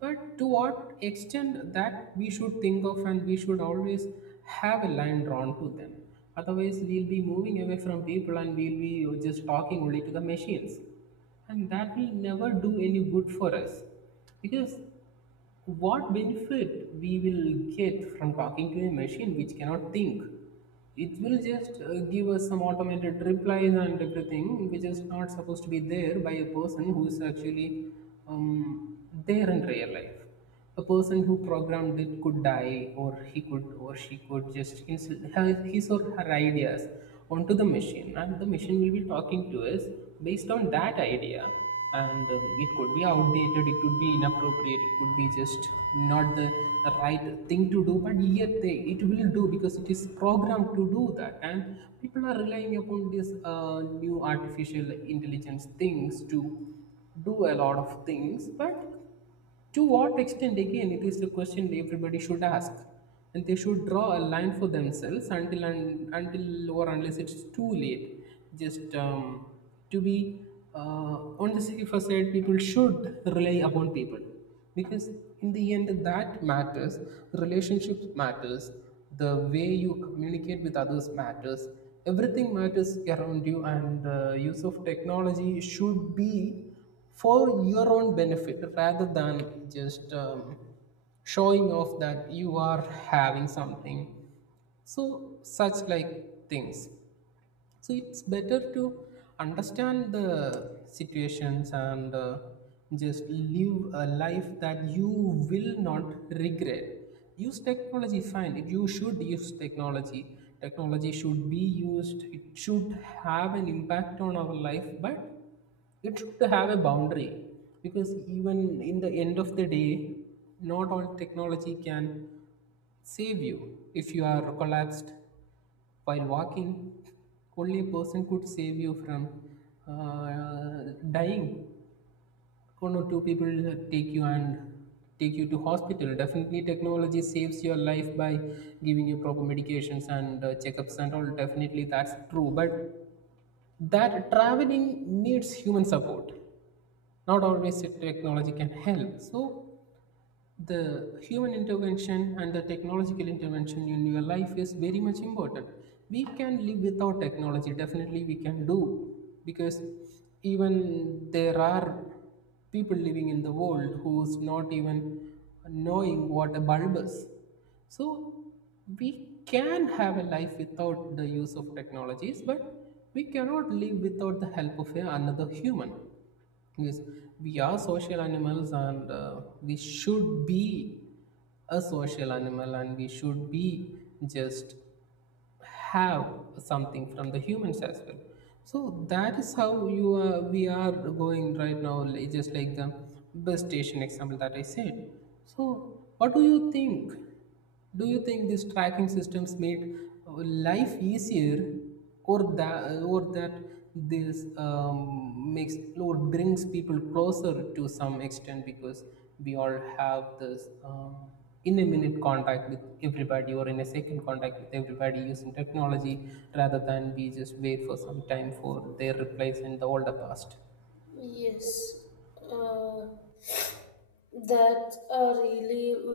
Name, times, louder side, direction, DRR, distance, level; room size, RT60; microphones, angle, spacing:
voice 1, 0.0-4.0 4.5-6.0 6.4-10.7 11.5-13.7 14.4-14.8 15.7-20.3 21.0-27.8 28.3-28.8 29.1-30.1 30.8-36.8 37.3-39.9 40.2-41.5 41.9-56.5 57.2-58.8 59.7-62.7 63.3-68.0 68.5-69.4 69.9-70.3 70.7-74.2 74.8-75.1 75.4-78.7 79.1-81.6 82.1-86.6 87.2-90.6 91.3-94.1 95.0-95.2 95.5-96.1 96.5-96.8 97.9-99.0 99.4-100.7 100.9-102.4 102.9-106.8 107.4-110.2 110.6-112.3 112.6-115.2 116.0-117.3 117.8-120.0 120.6-122.1 123.2-123.7 123.9-125.0 126.1-126.9 127.6-129.3 129.9-131.5 132.8-134.6 135.2-142.7 143.8-146.2 147.3-149.6 150.6-155.7 156.1-158.9 159.4-159.8 160.4-162.0 162.7-165.0 165.6-167.1 168.0-168.2 168.9-169.2 169.5-172.7 173.1-175.9 176.8-177.0 177.4-180.9 181.7-183.8 184.2-184.6 185.6-186.3 186.7-188.2 188.7-192.9 193.3-194.9 195.6-195.8 196.2-197.2 197.9-199.9 200.3-201.7 202.2-203.5 203.9-209.0 209.4-211.3 211.6-220.4 221.6-221.7, right 8 dB, 45° right, 5 dB, 1.9 m, -29 dB
Wind instrument woodwind instrument, 41.4-47.1, right 1 dB, 85° right, 1.1 m, -30 dB
sound 1, 45.0-46.3 46.6-47.2 47.4-48.6 48.9-49.2 49.5-50.4, left 2 dB, 75° left, 4.7 m, -47 dB
voice 2, 221.1-221.8 222.4-223.1 223.4-223.7 224.3-226.1, left 5 dB, 55° left, 1 dB, 3.2 m, -28 dB
21.5 x 16.0 x 4.1 m, 0.89 s
figure-of-eight pair, 90°, 0 cm